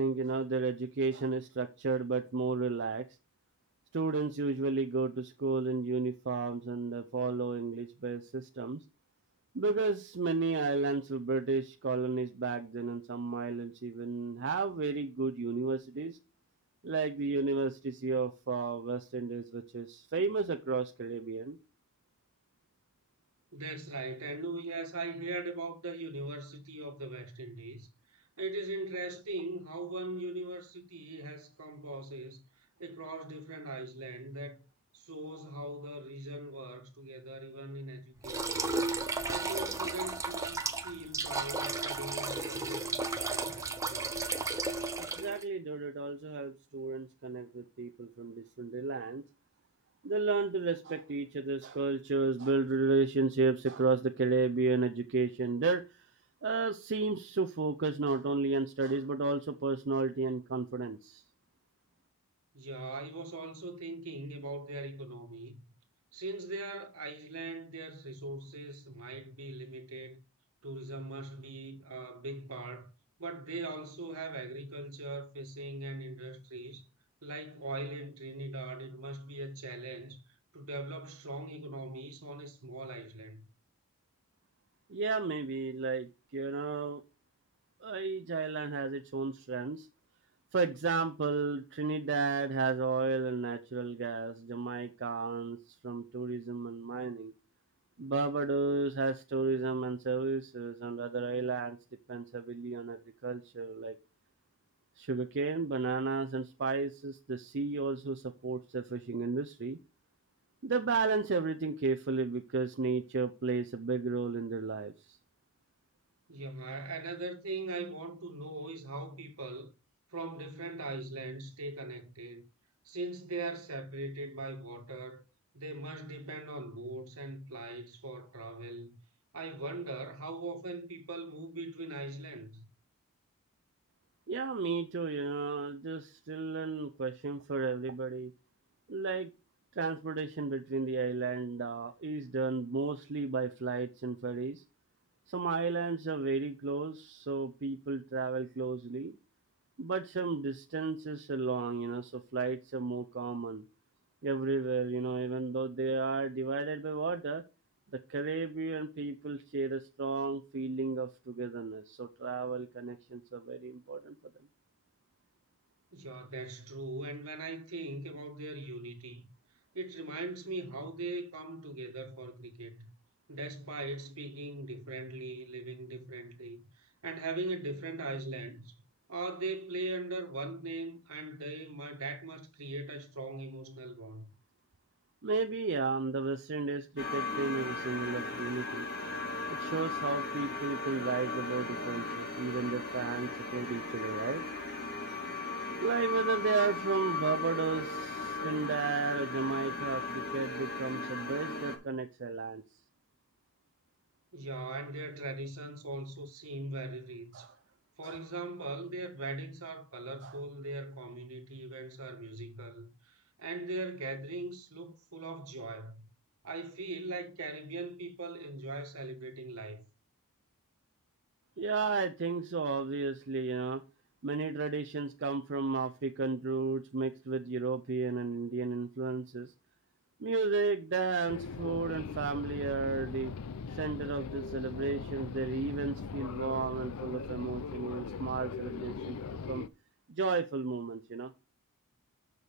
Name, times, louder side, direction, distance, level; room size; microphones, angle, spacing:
voice 1, 0.0-3.1 3.9-8.8 9.5-16.2 16.8-21.6 45.0-49.2 50.0-56.0 56.4-61.2 84.9-87.0 87.8-89.9 90.5-97.3 98.0-101.8 102.1-104.0 105.0-109.8 110.6-115.2 134.3-138.3 138.9-139.3 139.8-144.6 145.3-149.2 149.8-153.6 154.2-157.4 157.9-164.2 185.2-188.8 189.6-194.4 195.8-202.6 207.3-207.6 208.0-208.3 210.2-210.4 221.6-223.8 224.2-229.5 230.2-233.3 233.7-239.2 239.5-239.6 240.1-241.3, right 4 dB, 50° right, 0.6 m, -33 dB
voice 2, 23.5-32.4 32.8-34.6 34.9-38.8 39.2-44.2 62.5-65.6 66.1-70.2 70.6-72.9 73.2-76.8 77.2-80.2 80.5-83.4 116.3-119.7 120.1-122.4 122.9-125.2 125.5-129.0 129.3-132.7 165.9-169.3 169.7-172.9 173.3-178.7 179.1-184.3 204.3-207.5 208.0-216.1 216.4-219.9, right 2 dB, 70° right, 1.7 m, -40 dB
sound 1, 38.2-45.4, right 3 dB, 15° right, 0.8 m, -34 dB
sound 2, 187.0-201.8, left 3 dB, 45° left, 2.2 m, -37 dB
sound 3, 231.3-239.7, left 5 dB, 80° left, 0.5 m, -40 dB
6.8 x 6.6 x 5.2 m
head